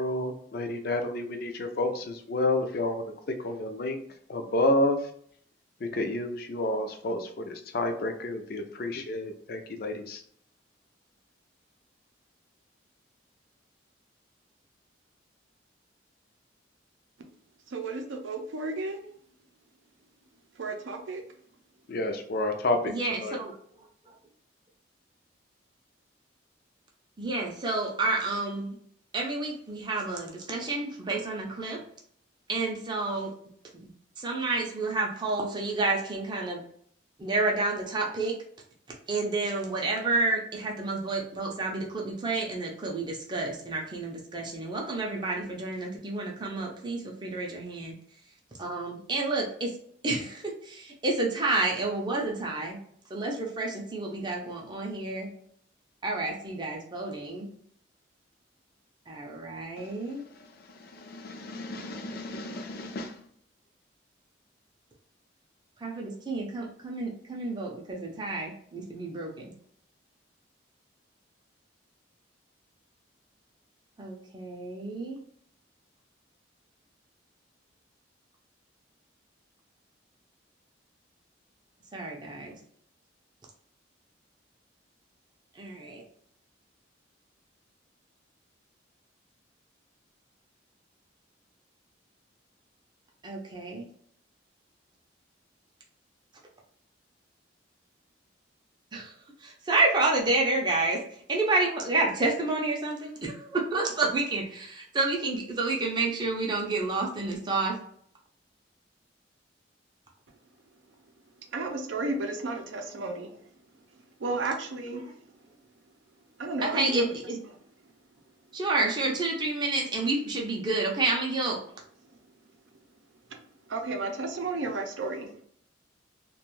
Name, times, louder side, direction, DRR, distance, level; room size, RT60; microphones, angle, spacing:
voice 1, 0.0-4.0 4.3-5.1 5.8-10.2 21.9-22.9 23.2-23.4 59.8-59.9 60.4-63.2, left 1 dB, 50° left, 6 dB, 0.4 m, -30 dB
voice 2, 17.7-19.0 20.6-21.2 111.5-113.3 114.2-115.1 116.4-117.0 123.3-123.4 123.7-125.4, right 3 dB, 80° right, 4 dB, 0.5 m, -33 dB
voice 3, 22.9-23.6 24.1-24.2 27.2-28.8 29.1-31.8 32.5-33.3 33.7-36.6 37.2-38.4 39.1-47.9 48.6-49.7 50.0-52.8 53.1-55.3 56.0-57.5 59.1-60.2 65.8-69.5 74.0-75.2 81.9-82.5 85.5-86.0 93.2-93.9 98.9-99.1 99.4-107.8 114.9-115.0 116.6-117.4 118.5-121.6, right 3 dB, 25° right, -1 dB, 0.5 m, -30 dB
2.4 x 2.2 x 3.0 m, 0.62 s
head